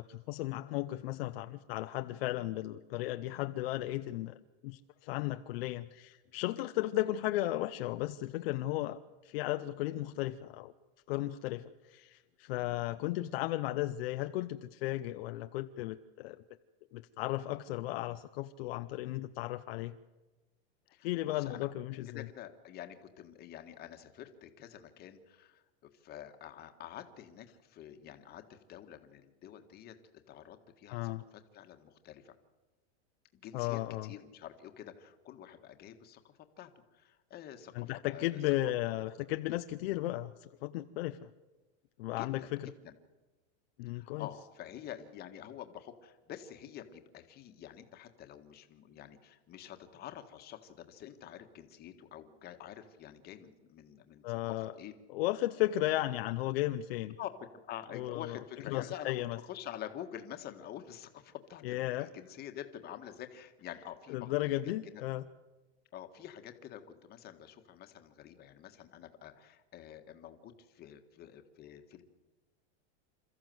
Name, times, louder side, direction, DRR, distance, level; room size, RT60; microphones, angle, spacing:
voice 1, 0.0-4.4 4.6-10.7 11.1-16.4 16.9-20.0 21.0-22.3 30.9-31.2 33.5-34.1 37.7-41.3 42.0-42.7 43.8-44.3 54.2-54.7 55.1-57.2 57.9-58.4 58.7-59.4 61.6-62.1 64.1-65.3, left 16 dB, 60° left, 8 dB, 0.7 m, -35 dB
voice 2, 20.9-21.7 22.1-25.6 25.9-29.9 30.3-32.4 33.3-38.4 42.1-42.6 42.8-42.9 43.9-54.9 57.2-65.0 65.9-72.1, left 10 dB, 30° left, 7 dB, 1.7 m, -48 dB
27.5 x 14.0 x 7.8 m, 1.2 s
supercardioid pair, 155°, 34 cm